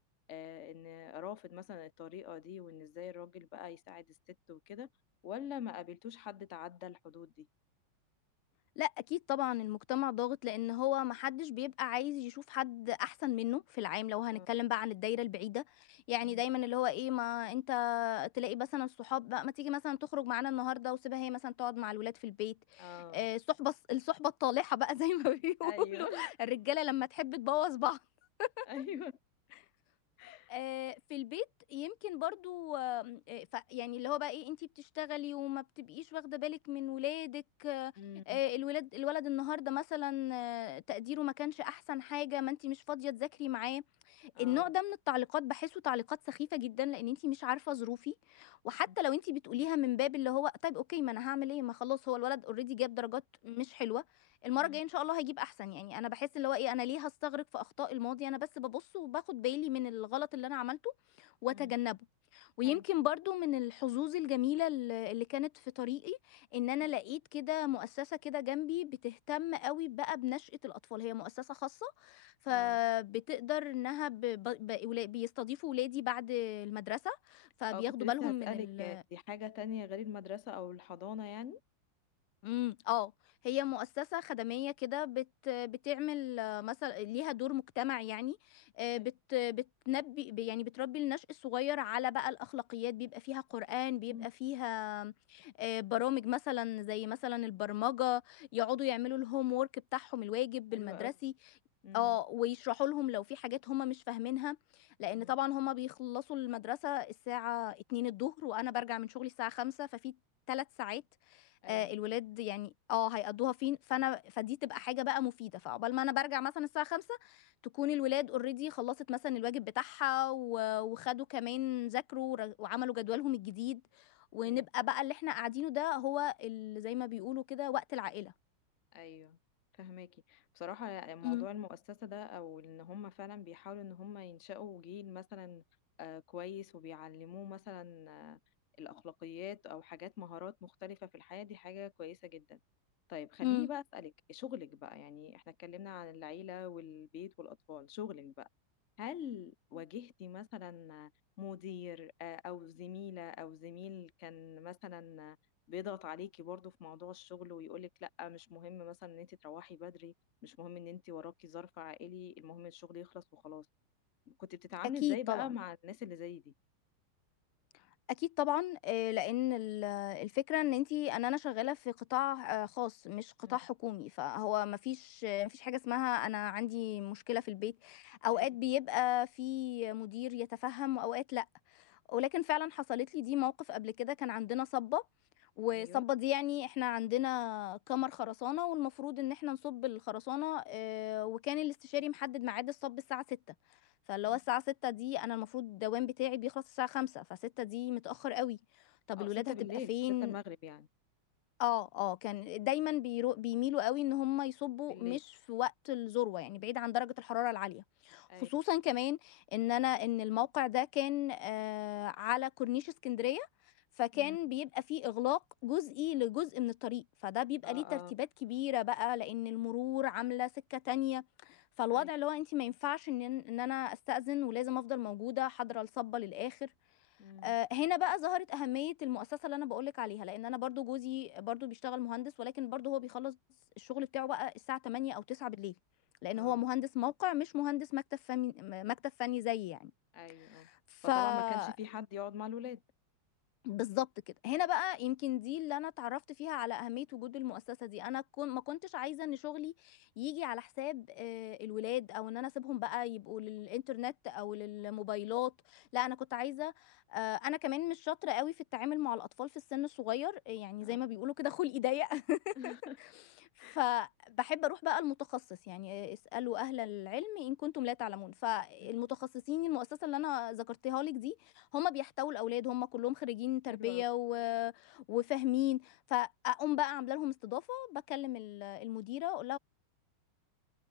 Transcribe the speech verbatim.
آآ إن رافض مثلًا الطريقة دي، وإن إزاي الراجل بقى يساعد الست وكده، والّا ما قابلتوش حد تعدّى الحدود دي؟ لأ أكيد طبعًا المجتمع ضاغط، لإن هو ما حدش بيبقى عايز يشوف حد أحسن منّه في العام لو إمم، هنتكلم بقى عن الدايرة البعيدة، يعني إمم، دايمًا اللي هو إيه، ما أنت تلاقي مثلًا الصحاب بقى ما تيجي مثلًا تخرج معانا النهارده وسيبها هي مثلًا تقعد مع الولاد في البيت، آه، آآ الصُحبة الص الصُحبة الطالحة بقى زي ما أيوه، بيقولوا، الرجالة لمّا تحب تبوّظ بعض. أيوه، آآ في البيت يمكن برضه آمم آآ ف يعني اللي هو بقى إيه، أنتِ بتشتغلي وما بتبقيش واخدة بالِك من ولادِك، إمم، آآ الولاد الولد النهارده مثلًا آه، تقديره ما كانش أحسن حاجة، ما أنتِ مش فاضية تذاكري معاه. النوع آه، ده من التعليقات باحسه تعليقات سخيفة جدًا، لإن أنتِ مش عارفة ظروفي، إمم، وحتى لو أنتِ بتقوليها من باب اللي هو طيب أوكي ما أنا هاعمل إيه، ما خلاص هو الولد already جاب درجات مش حلوة، المرّة إمم، الجاية إن شاء الله هيجيب أحسن، يعني أنا باحس اللي هو إيه، أنا ليه هاستغرق في أخطاء الماضي، أنا بس بابُص وباخد بالي من الغلط اللي أنا عملته إمم، وأتجنبه. حلو، ويمكن برضه من الحظوظ الجميلة ال اللي كانت في طريقي، إن أنا إمم، لقيت كده مؤسسة كده جنبي بتهتم أوي بقى بنشأة الأطفال، هي مؤسسة خاصة، آه، فبتقدر إنها ب ب ب ولا بيستضيفوا ولادي بعد المدرسة، آه، كنت فبياخدوا لسه بالهم من هاسألِك ال دي حاجة تانية غير المدرسة أو الحضانة يعني؟ إمم، آه، هي مؤسسة خدمية كده بت بتعمل آه، مثلًا ليها دور مجتمعي يعني، آآ حلو، بت بتنبّي ب يعني بتربّي النشء الصغير على بقى الأخلاقيات، بيبقى فيها قرآن، إمم، بيبقى فيها آآ برامج مثلًا زي مثلًا البرمجة، يقعدوا يعملوا الhomework بتاعهم الواجب حلو أوي، المدرسي، إمم، آه، ويشرحوا لهم لو في حاجات هُم مش فاهمينها، لإن إمم، طبعًا هُم بيخلّصوا المدرسة الساعة اتنين وأنا بارجع من شغلي الساعة خمسة ففي ثلاث ساعات آآ أيوه، الولاد يعني آه، هيقضّوها فين، فأنا فدي تبقى حاجة بقى مفيدة، فعقبال ما أنا بارجع مثلًا الساعة خمسة تكون الولاد already خلّصت مثلًا الواجب بتاعها و وخدوا كمان ذاكروا ور وعملوا جدولهم الجديد، أيوه، ونبقى بقى اللي إحنا قاعدينه ده هو ال زي ما بيقولوا كده وقت العائلة. أيوه، فاهماكِ. بصراحة ي اهم. موضوع المؤسسة ده أو إن هُم فعلًا بيحاولوا إن هُم ينشأوا جيل مثلًا آآ كويس وبيعلّموه مثلًا آه الأخلاقيات أو حاجات مهارات مختلفة في الحياة، دي حاجة كويسة جدًا. طيب خلّيني إمم. بقى أسألِك، شغلِك بقى، يعني إحنا اتكلّمنا عن العيلة والبيت والأطفال، شغلِك بقى، هل واجهتِ مثلًا مدير آآ أو زميلة أو زميل كان مثلًا بيضغط عليكِ برضه في موضوع الشغل ويقول لِك لأ، مش مهم مثلًا إن أنتِ تروّحي بدري، مش مهم إن أنتِ وراكِ ظرف عائلي، المهم الشغل يخلص وخلاص، كنتِ بتتعاملي إزاي أكيد بقى طبعًا. مع الناس اللي زي دي؟ أكيد طبعًا، آآ لإن ال الفكرة إن أنتِ إن أنا شغّالة في قطاع آآ خاص مش قطاع إمم، حكومي، فهو ما فيش ما فيش حاجة اسمها أنا عندي مشكلة في البيت، أوقات أيوه، بيبقى في مدير يتفهّم وأوقات لأ. ولكن فعلًا حصلت لي دي موقف قبل كده، كان عندنا صَبّة، أيوه، والصَبّة دي يعني إحنا عندنا كَمَر خرسانة والمفروض إن إحنا نصُب الخرسانة، آآ وكان الاستشاري محدد ميعاد الصَب الساعة ستة، فاللي هو إمم، الساعة ستة دي أنا المفروض الدوام بتاعي بيخلص الساعة خمسة فستة دي متأخر أوي، طَب آه، الولاد ستة هتبقى فين؟ ستة يعني، آه، آه، كان دايمًا بيرو بيميلوا أوي إن هم يصُبّوا بالليل، مش في وقت الذروة، يعني بعيد عن درجة الحرارة العالية. أيوه، خصوصًا كمان إن أنا إن الموقع ده كان آآ على كورنيش إسكندرية، إمم، فكان بيبقى في إغلاق جزئي لجزء من الطريق، فده بيبقى آه، ليه آه، ترتيبات كبيرة بقى، لإن المرور عاملة سِكّة تانية، فالوضع اللي أيوه، هو أنتِ ما ينفعش إن إن أنا أستأذن ولازم أفضل موجودة حاضرة الصَبّة للآخر. إمم، آآ هنا بقى ظهرت أهمية المؤسسة اللي أنا باقول لِك عليها، لإن أنا برضه جوزي برضه بيشتغل مهندس، ولكن برضه هو بيخلّص الشغل بتاعه بقى الساعة تمانية أو تسعة لإن هو آه، مهندس موقع مش مهندس مكتب فني م مكتب فني زيي يعني. أيوه، آه، ف فطبعًا ما كانش في حد يقعد مع الولاد، بالضبط كده. هنا بقى يمكن دي اللي أنا اتعرّفت فيها على أهمية وجود المؤسسة دي، أنا كن ما كنتش عايزة إن شغلي ييجي على حساب آآ الولاد أو إن أنا أسيبهم بقى يبقوا للإنترنت أو للموبايلات، لأ أنا كنت عايزة آآ أنا كمان مش شاطرة أوي في التعامل مع الأطفال في السن الصغير، يعني زي آه، ما بيقولوا كده خُلقي ضيّق. فباحب أروح بقى لمتخصص، يعني اسألوا أهل العلم إن كنتم لا تعلمون، إمم، فالمتخصصين المؤسسة اللي أنا ذكرتها لِك دي، هم بيحتووا الأولاد، هم كلّهم خريجين حلو أوي، تربية و وفاهمين، فأقوم بقى عاملة لهم استضافة، باكلم ال المديرة أقول لها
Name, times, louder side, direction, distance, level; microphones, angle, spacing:
voice 1, 0.3-4.9 5.2-7.5 14.3-14.5 16.2-16.4 22.8-23.2 25.6-26.3 28.7-29.1 30.2-30.5 38.0-38.4 44.3-44.6 48.9-49.0 54.6-54.8 61.5-61.7 62.6-62.8 72.5-72.8 77.7-81.6 88.9-89.1 94.1-94.3 100.7-101.1 101.8-102.2 105.1-105.3 111.6-111.9 124.4-124.6 128.9-129.4 129.8-135.6 136.0-138.4 138.8-142.6 143.1-148.5 149.0-151.1 151.4-155.4 155.7-160.1 160.4-163.7 164.3-166.5 173.5-173.6 178.3-178.5 185.7-186.0 194.3-194.4 199.2-199.9 200.2-200.9 204.9-205.2 208.3-208.5 214.1-214.4 217.6-218.1 221.9-222.1 227.2-227.6 236.3-236.6 240.1-240.7 241.0-242.8 260.8-261.0 262.6-263.0 263.6-263.8 268.8-268.9 273.7-274.0, left 10 dB, 55° left, 0.8 m, -45 dB
voice 2, 8.8-15.6 15.9-28.0 28.4-28.7 30.5-37.9 38.3-43.8 44.1-54.0 54.4-62.0 62.3-65.5 65.8-79.0 82.4-83.1 83.4-101.3 101.9-104.6 105.0-110.1 110.5-111.0 111.7-123.8 124.3-128.3 131.2-131.5 143.4-143.7 165.0-165.5 168.1-181.5 181.8-181.9 182.1-185.0 185.6-193.4 194.1-198.6 199.1-199.5 199.9-200.3 201.6-213.5 214.0-221.2 221.5-226.7 227.4-233.4 233.8-235.7 236.2-239.9 240.5-240.6 241.1-241.7 243.6-244.1 244.4-262.7 263.7-279.6, left 16 dB, 85° left, 1.5 m, -35 dB
omnidirectional pair, 2.4 m